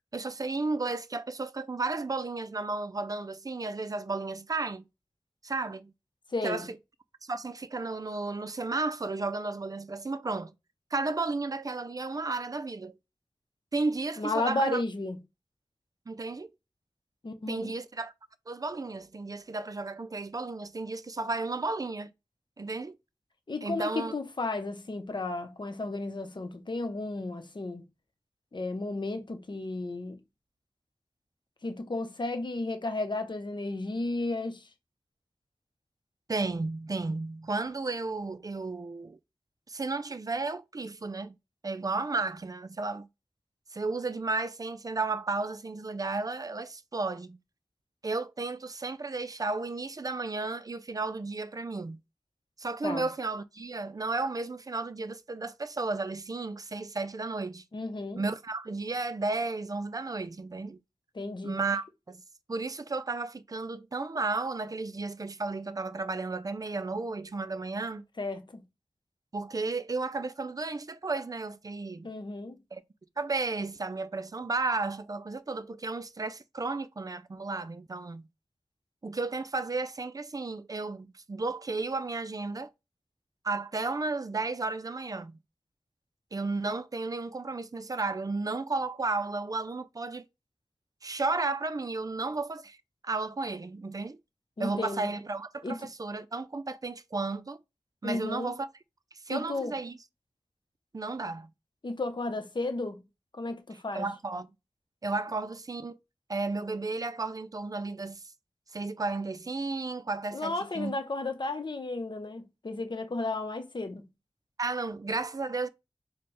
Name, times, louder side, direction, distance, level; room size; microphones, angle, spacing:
voice 1, 0.1-4.9 5.4-5.9 6.4-6.8 7.2-10.5 10.9-13.0 13.7-14.8 16.1-16.5 17.5-18.1 18.5-22.1 22.6-23.0 23.6-24.1 36.3-39.2 39.7-41.4 41.6-43.1 43.7-47.4 48.0-52.0 52.6-57.6 58.2-60.8 61.4-62.2 62.5-68.1 69.3-72.1 72.7-72.8 73.2-78.3 79.0-82.7 83.4-85.4 86.3-90.3 91.0-92.8 93.0-94.2 94.6-97.6 98.0-98.7 99.1-100.0 100.9-101.5 103.9-104.5 105.0-106.0 106.3-108.2 108.7-110.9 114.6-115.7, right 3 dB, 40° right, 0.4 m, -33 dB
voice 2, 6.3-6.7 14.2-15.2 17.2-17.7 23.5-27.9 28.5-30.2 31.6-34.7 52.8-53.1 57.7-58.2 61.1-61.6 68.2-68.6 72.0-72.6 94.6-95.1 95.6-95.9 98.0-98.5 99.3-99.7 101.8-103.0 103.3-104.1 110.3-114.1, left 2 dB, 55° left, 0.7 m, -33 dB
4.2 x 2.2 x 3.2 m
wide cardioid pair, 65°, 10 cm